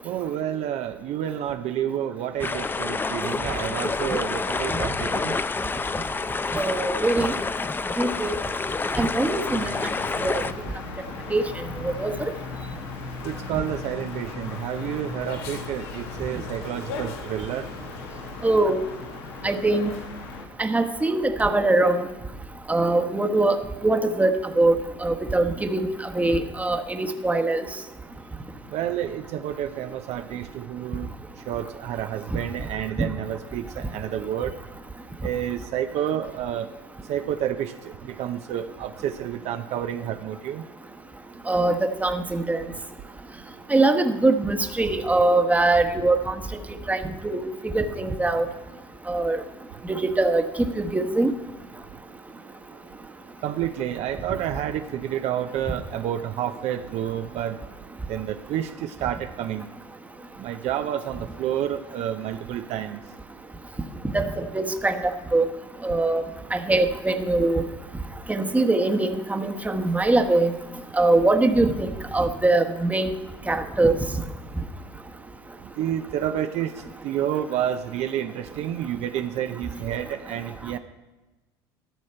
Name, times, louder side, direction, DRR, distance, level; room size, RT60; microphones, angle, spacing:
voice 1, 0.0-5.3 13.2-17.7 28.7-31.1 31.5-34.5 35.2-36.7 37.1-37.7 38.1-40.6 53.4-57.6 58.1-59.7 60.4-63.0 75.8-76.7 77.0-80.8, right 10 dB, 55° right, 8 dB, 0.6 m, -29 dB
sound 1, 2.4-10.5, left 4 dB, 15° left, 0.4 m, -28 dB
voice 2, 6.5-7.3 8.0-8.3 9.0-9.7 10.2-10.4 11.3-11.4 11.8-12.3 18.4-18.8 19.4-19.9 20.6-22.1 22.7-23.6 23.8-24.3 24.6-24.7 25.0-25.8 26.1-27.6 41.5-42.6 43.7-46.3 46.9-47.5 47.7-48.4 49.1-49.4 49.8-50.4 50.8-51.3 64.1-65.4 65.8-66.2 66.5-67.6 68.3-70.5 71.0-73.1 73.5-74.0, right 2 dB, 10° right, 6 dB, 1.0 m, -22 dB
sound 2, 9.4-20.5, left 5 dB, 75° left, 1.3 m, -37 dB
13.0 x 6.4 x 4.4 m, 1.2 s
hypercardioid pair, 75°, 13 cm